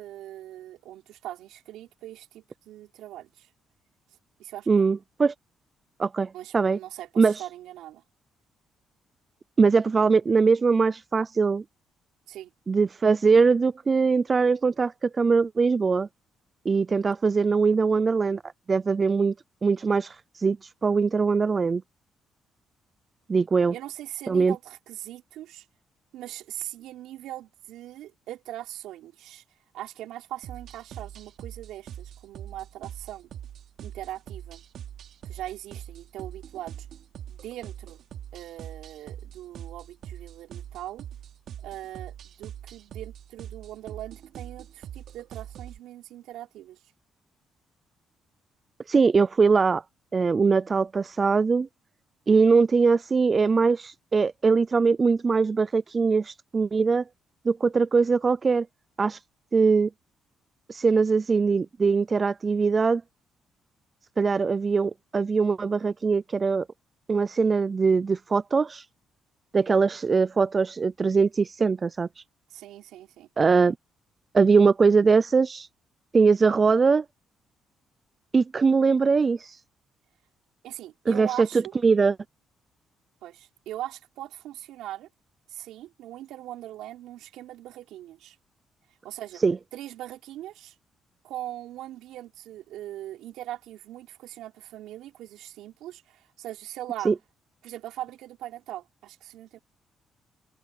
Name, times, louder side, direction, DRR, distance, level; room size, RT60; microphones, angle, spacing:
voice 1, 0.0-3.5 4.4-4.7 6.3-8.0 12.3-12.5 23.7-25.7 26.1-29.4 29.7-33.3 33.8-34.6 35.2-36.9 37.3-38.0 38.3-41.1 41.6-46.8 72.5-73.3 80.6-81.6 83.2-85.1 85.5-88.4 89.0-89.4 89.7-90.8 91.2-97.1 97.6-99.6, right 13 dB, 90° right, 5.6 m, -40 dB
voice 2, 4.7-5.3 6.0-6.8 7.2-7.4 9.6-11.6 12.7-16.1 16.7-18.4 18.7-19.3 19.6-20.6 20.8-21.8 23.3-23.7 24.3-24.6 48.9-49.8 50.1-51.7 52.3-57.0 57.4-58.7 59.0-59.2 59.5-59.9 60.7-63.0 64.2-66.7 67.1-68.8 69.5-72.1 73.4-73.7 74.3-75.7 76.1-77.0 78.3-79.6 81.1-81.5 81.8-82.2 89.4-89.6 97.0-97.1, right 4 dB, 35° right, 0.5 m, -21 dB
sound 1, 30.4-45.8, right 10 dB, 70° right, 4.4 m, -42 dB
open air
cardioid pair, 90°, 0 cm